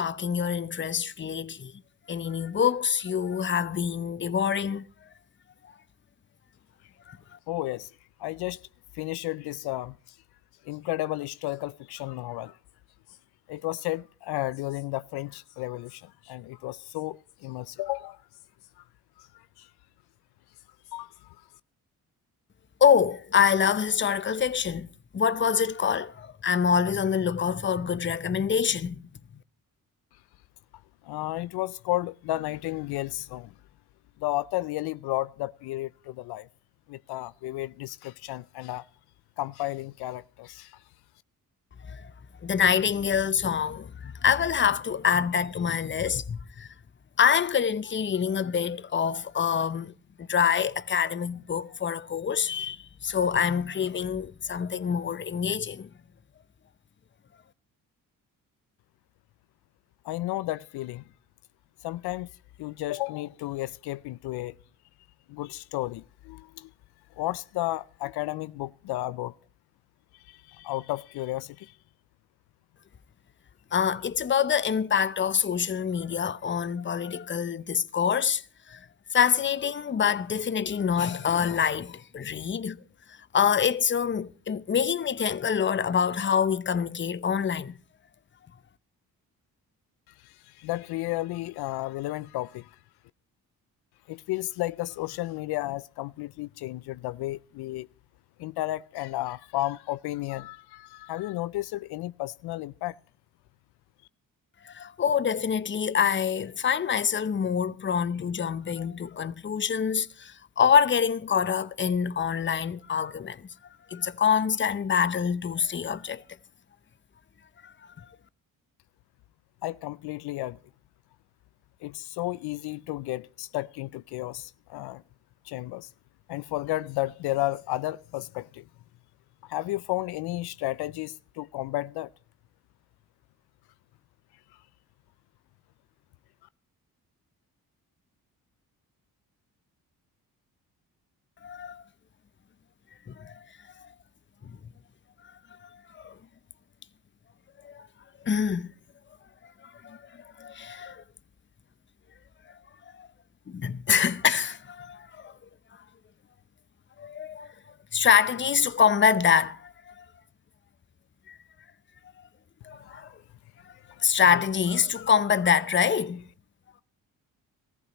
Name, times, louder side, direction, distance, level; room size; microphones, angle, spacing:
voice 1, 0.0-1.7 2.1-4.8 7.1-7.2 22.8-29.0 41.9-42.1 42.4-46.7 47.2-49.9 50.2-55.9 73.7-78.8 79.1-82.8 83.1-87.7 104.6-113.5 113.9-116.2 117.6-118.0 141.4-141.8 143.1-143.4 143.8-143.9 145.6-146.2 147.6-147.9 148.2-148.7 149.4-151.0 152.9-153.1 153.5-155.3 157.0-160.0 161.3-161.4 162.2-162.3 162.6-163.1 163.6-166.2, left 7 dB, 30° left, 0.7 m, -26 dB
voice 2, 7.5-7.9 8.2-8.6 8.9-10.2 10.6-12.6 13.5-18.2 18.8-18.9 19.2-19.7 20.9-21.4 31.0-33.5 34.2-36.5 36.9-38.9 39.4-40.8 60.0-61.0 61.8-62.3 62.6-64.6 65.3-66.7 67.2-69.3 70.1-71.8 90.2-92.8 94.1-97.9 98.4-103.0 119.6-120.6 121.8-125.0 125.4-125.9 126.3-128.7 129.4-132.1 162.8-163.1 163.8-164.0 164.3-164.4 165.0-165.1, left 17 dB, 80° left, 0.5 m, -33 dB
19.5 x 14.5 x 3.0 m
cardioid pair, 70°, 38 cm